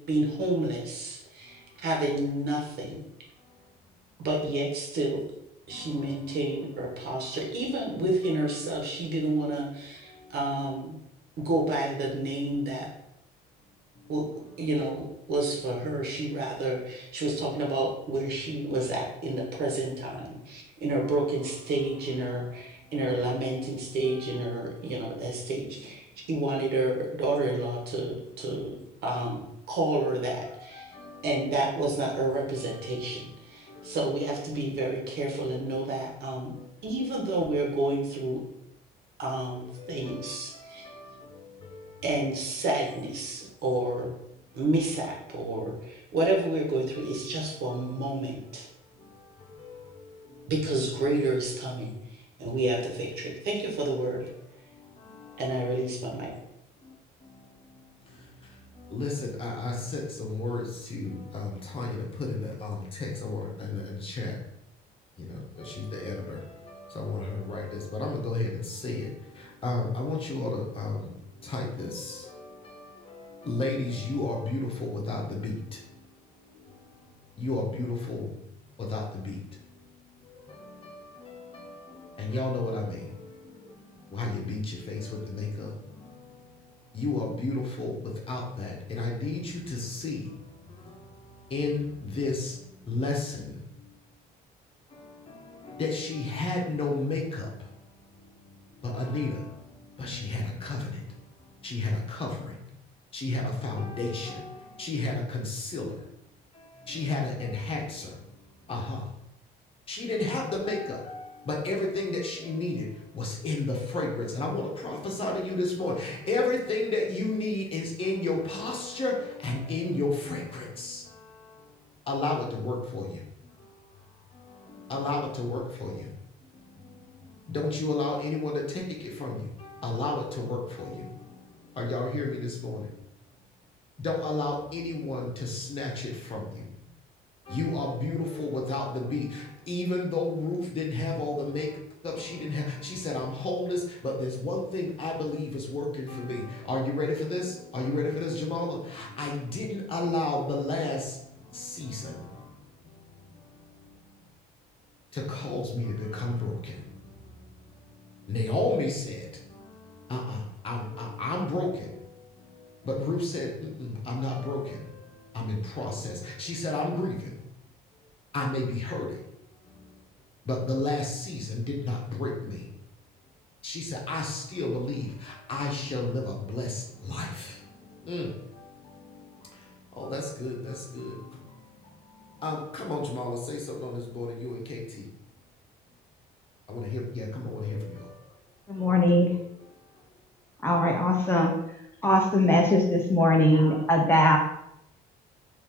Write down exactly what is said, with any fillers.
being homeless, having nothing, but yet still she maintained her posture. Even within herself, she didn't want to um, go by the name that, you know, was for her. She rather, she was talking about where she was at in the present time, in her broken stage, in her, in her lamenting stage, in her, you know, that stage. She wanted her daughter-in-law to, to um, call her that, and that was not her representation. So we have to be very careful and know that um, even though we're going through um, things and sadness or mishap or whatever we're going through, it's just for a moment, because greater is coming and we have the victory. Thank you for the word. And I release my mic. Listen, I, I sent some words to um, Tanya to put in the um, text or in the, in the chat. You know, she's the editor, so I want her to write this. But I'm gonna go ahead and say it. Um, I want you all to um, type this. Ladies, you are beautiful without the beat. You are beautiful without the beat. And y'all know what I mean. Why you beat your face with the makeup. You are beautiful without that. And I need you to see in this lesson that she had no makeup, but Anita, but she had a covenant. She had a covering. She had a foundation. She had a concealer. She had an enhancer. Uh-huh. She didn't have the makeup, but everything that she needed was in the fragrance. And I want to prophesy to you this morning. Everything that you need is in your posture and in your fragrance. Allow it to work for you. Allow it to work for you. Don't you allow anyone to take it from you. Allow it to work for you. Are y'all hearing me this morning? Don't allow anyone to snatch it from you. You are beautiful without the beat. Even though Ruth didn't have all the makeup, she didn't have, she said, I'm homeless, but there's one thing I believe is working for me. Are you ready for this? Are you ready for this, Jamala? I didn't allow the last season to cause me to become broken. Naomi said, uh-uh, I'm, I'm broken. But Ruth said, I'm not broken. I'm in process. She said, I'm grieving. I may be hurting, but the last season did not break me. She said, I still believe I shall live a blessed life. Mm. Oh, that's good. That's good. Um, come on, Jamala, say something on this board, you and K T. I want to hear, yeah, come on, I want to hear from you all. Good morning. All right, awesome. Awesome message this morning about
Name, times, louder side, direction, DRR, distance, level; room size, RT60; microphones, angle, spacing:
voice 1, 0.1-3.0 4.2-5.2 5.7-11.0 11.4-12.9 14.1-14.3 14.6-28.7 29.0-30.9 31.2-36.5 36.8-38.4 39.2-40.9 42.0-44.1 44.5-48.7 50.5-54.3 55.4-56.3, right 1 dB, 70° right, 0 dB, 1.3 m, -30 dB
voice 2, 1.4-2.2 3.4-3.6 5.7-6.3 6.8-7.9 8.2-8.6 10.0-10.7 13.9-14.5 16.3-16.4 20.9-24.7 25.8-25.9 28.6-28.8 30.3-31.6 32.6-34.3 36.5-36.7 39.5-42.4 42.7-43.0 44.5-45.0 46.4-46.5 46.9-48.1 48.8-50.8 52.4-52.8 54.6-55.8 56.2-56.4 56.8-57.0 57.2-64.4 65.2-93.9 94.9-102.7 103.1-106.1 106.5-109.1 109.9-126.2 126.5-133.0 134.0-136.9 137.5-141.8 142.0-154.2 155.1-167.5 168.3-170.0 170.4-172.7 173.6-185.1 186.7-188.3 188.8-190.1 193.2-193.9, left 2 dB, 35° left, 0 dB, 1.1 m, -34 dB
voice 3, 188.7-189.3 190.6-191.5 192.0-194.4, left 1 dB, 15° left, 0 dB, 0.6 m, -21 dB
4.2 x 2.7 x 3.6 m, 0.80 s
cardioid pair, 110°, 17 cm